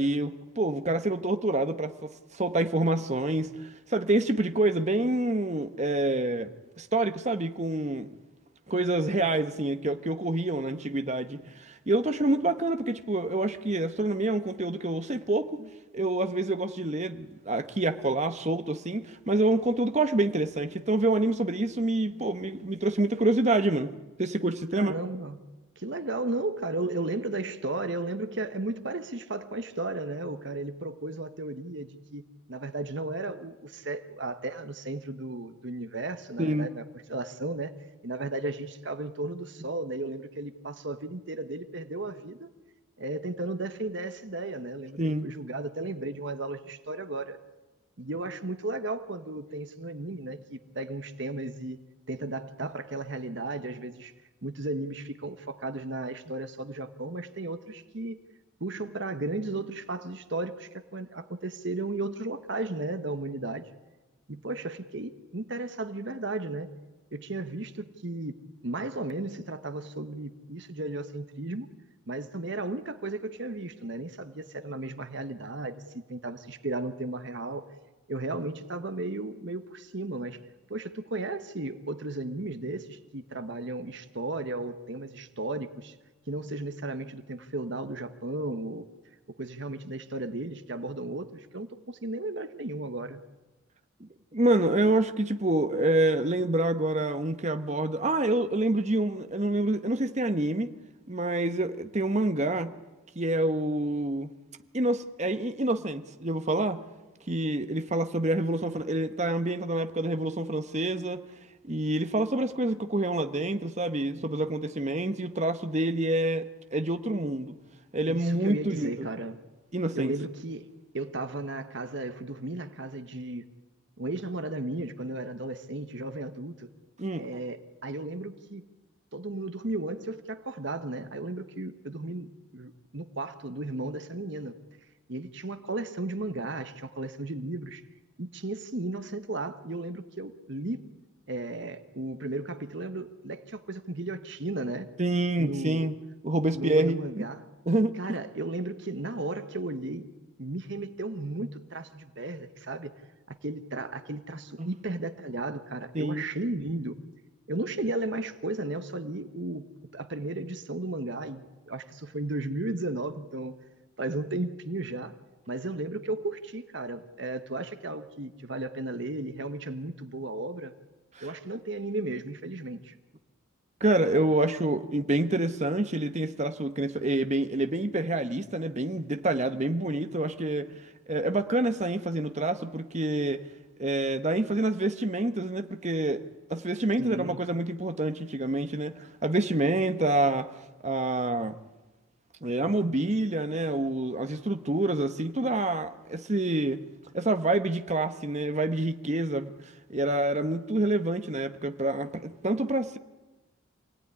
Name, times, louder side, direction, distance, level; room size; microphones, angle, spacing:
voice 1, 0.0-6.5 6.8-8.0 8.7-15.6 15.9-23.9 24.2-24.9 36.4-36.7 45.0-45.3 94.0-100.7 101.1-102.7 103.2-104.3 104.7-106.8 107.3-111.2 111.7-116.4 116.7-117.5 117.9-119.1 119.7-120.1 127.0-127.3 145.0-145.9 146.2-147.2 147.7-148.0 154.6-154.7 155.9-156.2 171.1-171.3 173.8-180.8 181.1-183.4 183.8-186.2 186.5-190.5 190.8-191.5 192.4-196.8 197.1-203.0, right 2 dB, 35° right, 1.1 m, -27 dB
voice 2, 24.8-25.4 25.8-36.8 37.1-37.7 38.0-42.5 43.0-47.4 48.0-51.8 52.1-54.1 54.4-58.2 58.6-63.7 64.3-66.7 67.1-71.7 72.1-75.8 76.1-77.6 78.1-80.4 80.7-85.9 86.3-88.8 89.4-93.2 114.2-114.3 118.1-119.4 119.9-123.5 124.0-126.7 127.2-128.7 129.1-134.5 135.1-137.8 138.2-140.8 141.3-144.9 145.4-145.9 146.5-147.4 148.0-150.1 150.4-152.9 153.3-157.0 157.5-163.6 164.0-165.1 165.5-170.7 171.2-172.9 174.7-175.0 187.0-187.4, right 2 dB, 60° right, 1.3 m, -34 dB
27.5 x 17.5 x 9.8 m
head